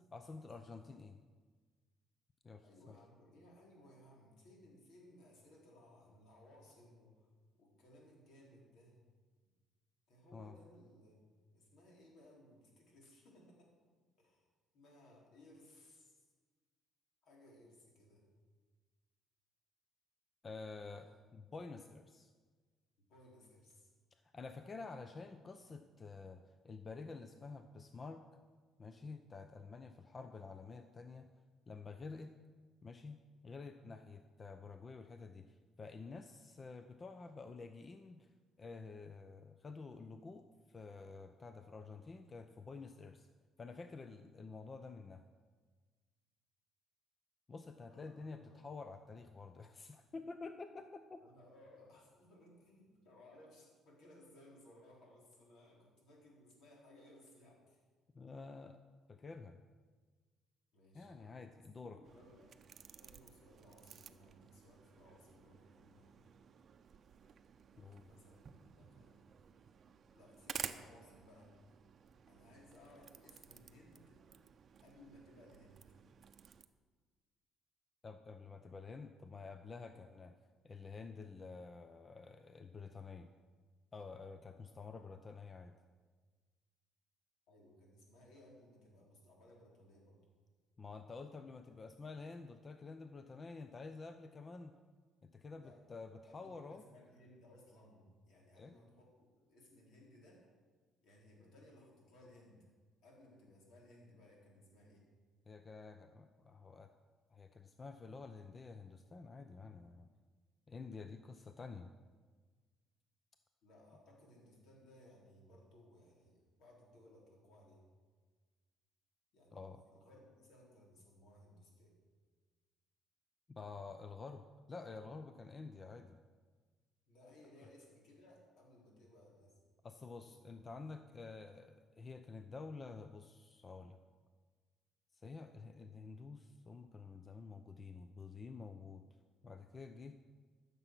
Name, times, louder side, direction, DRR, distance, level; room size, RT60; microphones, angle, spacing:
voice 1, 0.1-1.2 2.4-3.0 10.3-10.6 20.4-22.3 24.3-28.2 28.8-31.3 31.7-32.3 32.8-33.2 33.4-38.3 38.6-43.3 43.6-45.2 47.5-51.2 58.1-58.8 59.1-59.6 60.9-62.0 67.8-68.1 78.0-80.3 80.6-83.3 83.9-85.7 90.8-94.7 95.2-96.8 98.6-98.7 105.5-106.9 107.3-110.1 110.7-111.9 119.5-119.8 123.6-126.2 129.8-134.0 135.1-139.0 139.4-140.2, left 4 dB, 30° left, 8 dB, 0.6 m, -50 dB
voice 2, 2.6-7.3 7.6-9.0 10.1-11.2 11.5-13.7 14.2-14.5 14.7-16.2 17.2-18.3 20.9-21.2 23.1-23.9 47.9-48.6 51.2-57.8 60.7-66.4 67.7-69.2 70.1-71.6 72.3-74.2 74.8-75.8 79.9-80.0 87.5-90.2 95.5-95.9 96.3-100.5 101.0-102.7 103.0-105.1 113.6-117.8 119.3-122.0 127.1-129.5 130.0-130.6, left 1 dB, 70° left, -2 dB, 3.9 m, -62 dB
sound 1, 62.0-76.6, right 7 dB, 45° right, 0.6 m, -53 dB
14.0 x 6.9 x 6.0 m, 1.4 s
cardioid pair, 105°, 0 cm